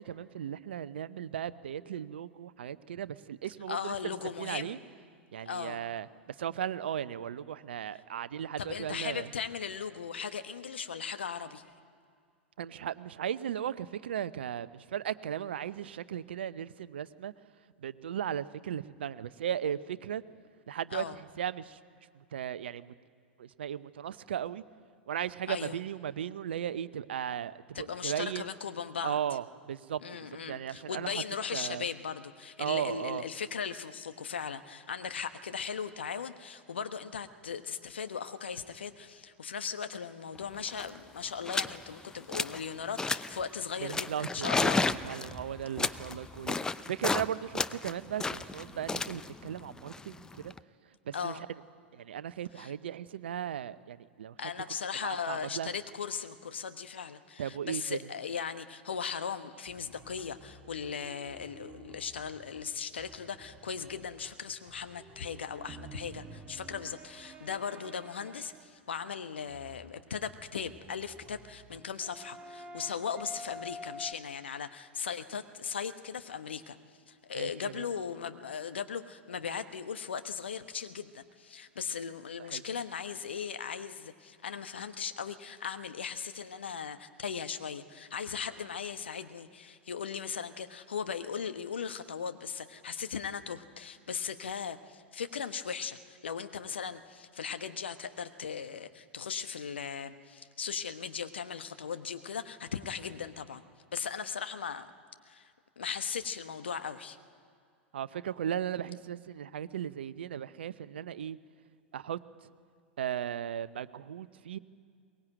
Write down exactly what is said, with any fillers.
كمان في اللي احنا نعمل بقى بدايات لللوجو وحاجات كده، بس الاسم برضه اه لسه اللوجو مستنيين مهم. عليه يعني. اه آه، بس هو فعلا اه يعني هو اللوجو احنا قاعدين لحد طب دلوقتي انت حابب بقالنا. تعمل اللوجو حاجة انجليش ولا حاجة عربي؟ انا مش ح... مش عايز اللي هو كفكره ك... مش فارقه الكلام، انا عايز الشكل كده نرسم رسمه بتدل على الفكره اللي في دماغنا، بس هي الفكره لحد دلوقتي اه تحسيها مش مش مت... يعني مت... اسمها ايه متناسقه قوي، وانا عايز حاجه ما ايوه بيني وما بينه اللي هي ايه تبقى تبقى تبقى مشتركة تبين. بينكم وبين بعض. اه بالظبط بالظبط امم يعني عشان انا وتبين روح حطيت الشباب برضو ال- اه ال- ال- اه الفكرة اللي في مخكوا فعلا. عندك حق كده، حلو وتعاون، وبرضو انت هتستفاد واخوك هيستفاد، وفي نفس الوقت لو الموضوع مشى ما شاء الله يعني انتوا ممكن تبقوا مليونيرات في وقت صغير جدا ما بالظبط شاء الله. يعني هو ده اللي ان شاء الله يكون الفكره. ان انا برضو شفت كمان بقى التلفزيونات بقى نيجي بنتكلم عن ماركتنج كده، بس مش اه عارف يعني انا خايف الحاجات دي احس انها يعني لو خدت انا كورس بصراحة هبقى ادفع مبلغ. اشتريت كورس من الكورسات دي فعلا، طب وايه بس الدنيا؟ يعني هو حرام في مصداقية، واللي اشتغل اللي اشتريت له ده كويس جدا، مش فاكرة اسمه محمد حاجة او احمد حاجة مش فاكرة بالظبط. ده برضو ده مهندس وعمل آه، ابتدى بكتاب، الف كتاب من كام صفحة وسوقه بس في امريكا مش هنا، يعني على سايتات سايت كده في امريكا. آه، جاب حلو له مب- آه، جاب له مبيعات بيقول في وقت صغير كتير جدا. بس الم- حلو المشكله ان عايز ايه، عايز انا ما فهمتش قوي اعمل ايه، حسيت ان انا تايهه شويه، عايزه حد معايا يساعدني يقول لي مثلا كده، هو بقى يقول يقول الخطوات، بس حسيت ان انا تهت. بس كفكره مش وحشه، لو انت مثلا في الحاجات دي هتقدر ت- تخش في ال- السوشيال ميديا وتعمل الخطوات دي وكده هتنجح جدا طبعا. بس انا بصراحه ما ما حسيتش الموضوع قوي. هو الفكرة كلها ان انا بحس بس ان الحاجات اللي زي دي انا بخاف ان انا ايه احط آه مجهود فيه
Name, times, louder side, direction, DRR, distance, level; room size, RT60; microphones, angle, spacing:
voice 1, 0.0-4.8 5.3-9.3 12.6-17.3 17.8-20.2 20.7-21.8 22.3-22.9 23.4-24.6 25.1-28.5 29.0-31.2 31.5-31.8 32.6-33.2 43.8-50.5 51.1-51.5 51.9-54.4 55.0-55.7 57.4-58.0 77.3-77.8 82.5-82.6 107.9-111.4 111.9-112.2 113.0-114.6, right 9 dB, 70° right, 15 dB, 0.7 m, -36 dB
voice 2, 3.7-4.8 5.4-5.8 8.6-11.6 20.9-21.2 25.5-25.8 27.7-29.2 30.0-44.8 51.1-51.4 52.6-52.7 54.4-76.8 77.1-103.6 103.9-104.9 105.2-105.5 105.8-107.2, left 7 dB, 75° left, 9 dB, 1.2 m, -38 dB
sound 1, 40.4-40.5 40.7-41.0 41.4-41.8 42.1-42.6 43.0-43.4 43.9-47.3 47.5-50.6, left 3 dB, 10° left, 0.7 m, -32 dB
sound 2, 59.7-68.8 69.5-74.1, right 1 dB, 20° right, 1.8 m, -50 dB
22.5 x 20.0 x 9.0 m, 2.2 s
figure-of-eight pair, 90°, 6 cm